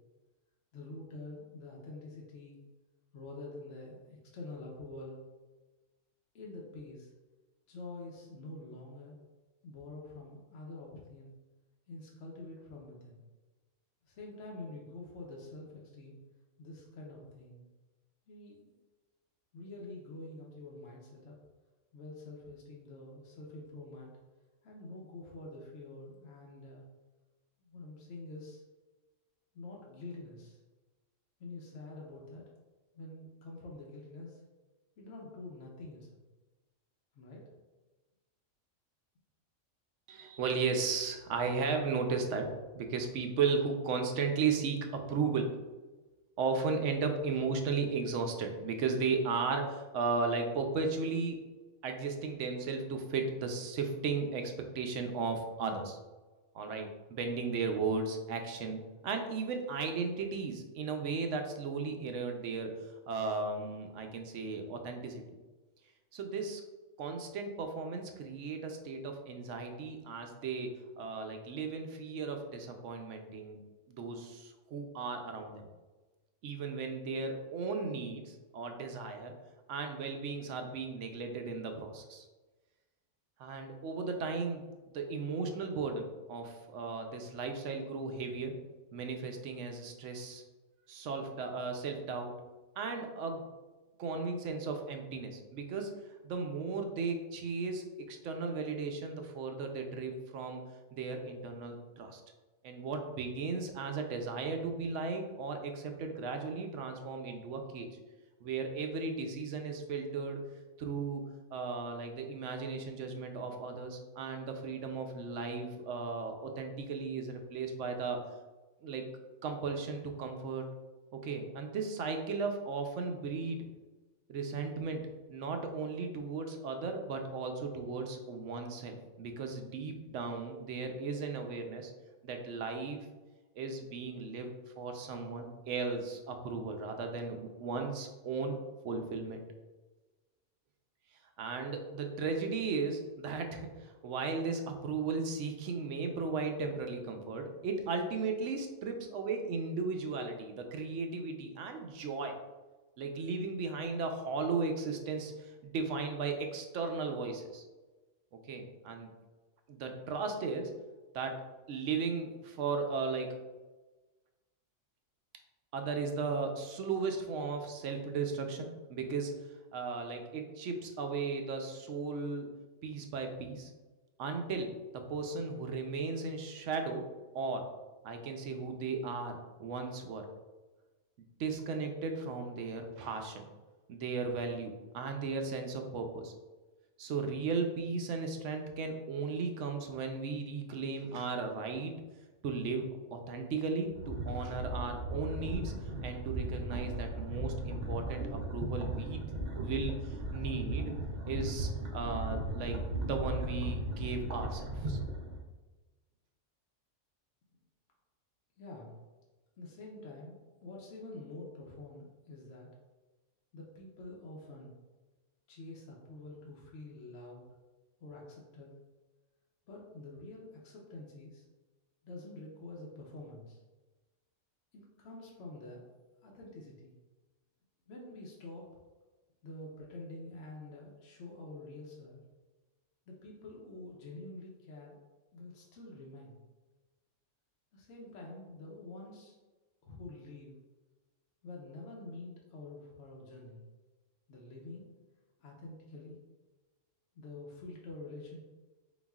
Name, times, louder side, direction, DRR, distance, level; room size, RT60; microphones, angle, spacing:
voice 1, 0.7-2.6 3.1-5.2 6.3-7.1 7.7-9.2 9.6-11.3 11.9-13.2 14.0-16.2 16.6-17.6 18.3-18.7 19.5-21.4 21.9-24.1 24.6-26.8 27.6-28.6 29.5-30.6 31.4-32.5 32.9-34.4 35.0-36.2 37.1-37.4 208.6-208.9 209.6-212.7 213.5-214.7 215.5-217.5 218.0-218.7 219.7-221.4 222.0-223.6 224.7-225.9 226.2-226.9 227.9-228.7 229.4-232.2 233.1-235.0 235.3-236.4 237.7-239.4 239.8-240.6 241.4-243.6 244.3-244.9 245.4-246.2 247.2-248.4, left 2 dB, 65° left, -3 dB, 1.0 m, -47 dB
voice 2, 40.1-45.5 46.4-51.4 51.8-56.0 56.5-65.2 66.1-66.6 67.0-73.6 73.9-75.7 76.4-79.3 79.7-82.2 83.4-88.5 88.9-90.4 90.9-92.3 92.8-93.5 94.0-95.9 96.2-100.6 100.9-102.2 102.6-107.9 108.4-110.4 110.8-111.2 111.5-118.2 118.8-119.0 119.4-120.7 121.1-123.6 124.3-125.0 125.3-131.9 132.2-133.1 133.5-134.5 134.8-138.6 138.8-139.4 141.4-152.4 153.0-157.6 158.5-159.1 159.7-160.7 161.1-161.4 161.7-163.4 165.7-169.4 169.7-172.5 172.8-173.7 174.2-174.7 175.1-177.1 177.3-177.6 178.0-179.3 179.6-180.3 181.4-183.5 183.9-186.3 187.0-191.9 192.4-192.8 193.1-195.7 196.0-199.3 199.5-200.9 201.3-202.8 203.0-205.0, right 4 dB, 70° right, 5 dB, 0.9 m, -36 dB
sound 1, 193.9-205.4, right 1 dB, 50° right, 0.6 m, -37 dB
4.2 x 4.0 x 2.3 m, 1.2 s
omnidirectional pair, 1.4 m